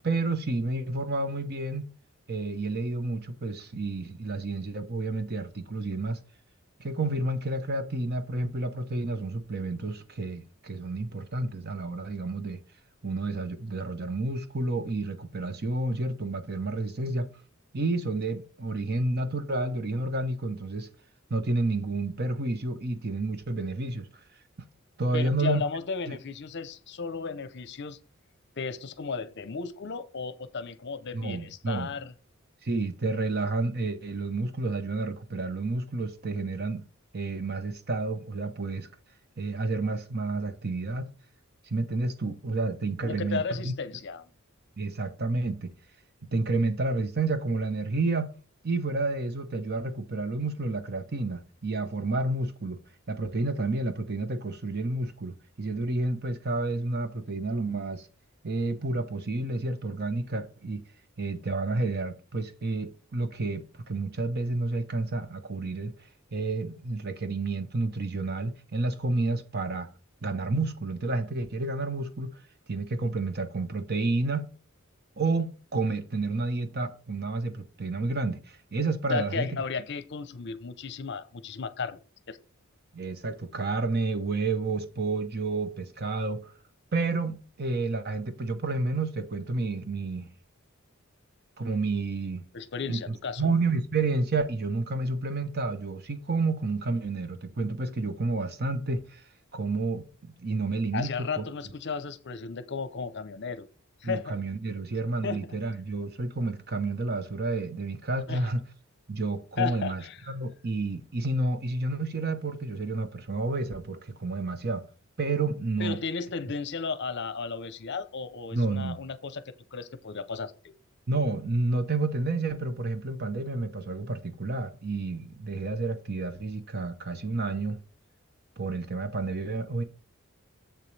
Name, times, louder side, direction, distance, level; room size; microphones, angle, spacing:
voice 1, 0.0-1.9 2.3-6.2 6.8-12.6 13.0-17.3 17.7-20.9 21.3-24.1 25.0-25.6 26.1-26.2 31.1-31.9 32.6-36.8 37.1-38.9 39.4-41.1 41.7-43.7 44.8-45.7 46.3-48.3 48.6-52.8 53.1-58.1 58.4-60.8 61.2-65.9 66.3-69.9 70.2-72.4 72.7-74.5 75.2-79.5 82.9-86.5 86.9-90.3 91.6-92.4 92.9-93.0 93.4-99.2 99.5-101.4 104.0-108.6 109.1-114.8 115.2-116.0 118.5-119.0 121.1-127.8 128.6-129.8, right 3 dB, 50° right, 0.9 m, -30 dB
voice 2, 25.1-28.0 28.6-32.1 43.0-44.2 79.1-82.0 82.3-82.4 92.5-93.5 100.9-103.7 104.0-104.4 105.2-105.4 108.3-108.5 109.6-110.2 115.8-120.7, left 5 dB, 55° left, 0.7 m, -34 dB
7.4 x 7.0 x 3.3 m
head